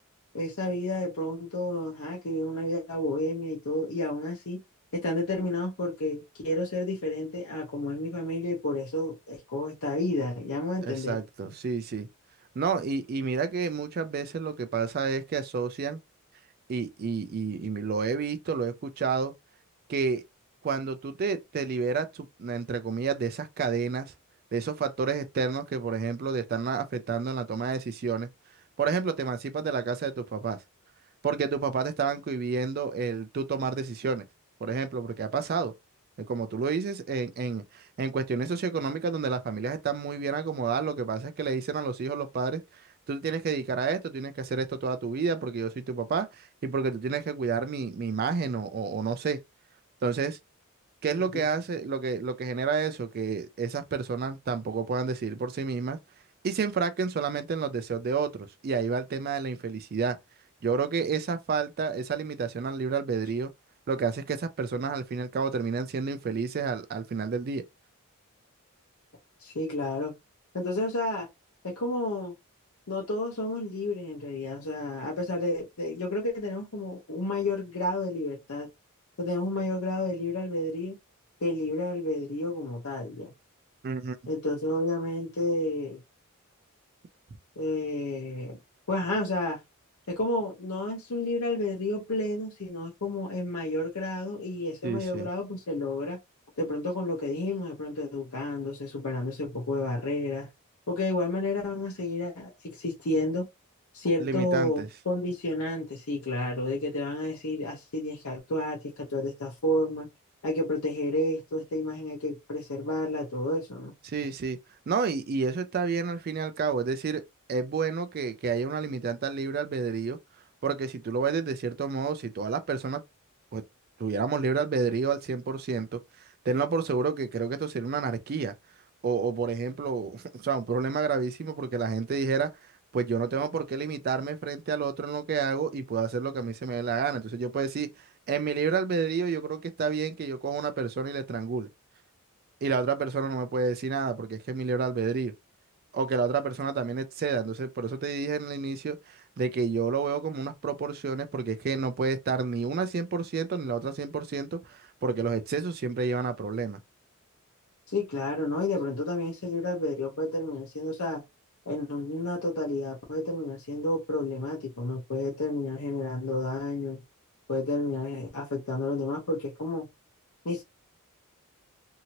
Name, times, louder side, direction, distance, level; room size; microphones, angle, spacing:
voice 1, 0.3-4.6 4.9-11.2 11.4-11.5 51.2-51.4 69.4-70.1 70.5-71.3 71.6-72.3 72.9-78.7 79.2-81.0 81.4-83.3 84.3-86.0 87.6-88.6 88.9-89.6 90.1-96.2 96.6-100.5 100.9-103.5 103.9-110.1 110.4-113.9 157.9-161.2 161.7-167.0 167.5-169.9 170.4-170.6, left 2 dB, 65° left, 0.8 m, -31 dB
voice 2, 10.8-12.1 12.6-16.0 16.7-19.3 19.9-20.2 20.6-24.1 24.5-28.3 28.8-30.6 31.2-34.2 34.6-35.7 36.3-42.6 43.1-49.4 50.0-50.4 51.0-56.0 56.4-60.2 60.6-63.5 63.9-67.6 83.8-84.2 94.8-95.3 104.2-104.9 114.0-114.6 114.9-117.2 117.5-120.2 120.6-123.0 123.5-123.6 124.0-126.0 126.5-128.5 129.0-132.5 132.9-137.9 138.3-141.7 142.6-145.3 145.9-156.8, right 5 dB, 45° right, 0.4 m, -29 dB
2.7 x 2.7 x 2.9 m
head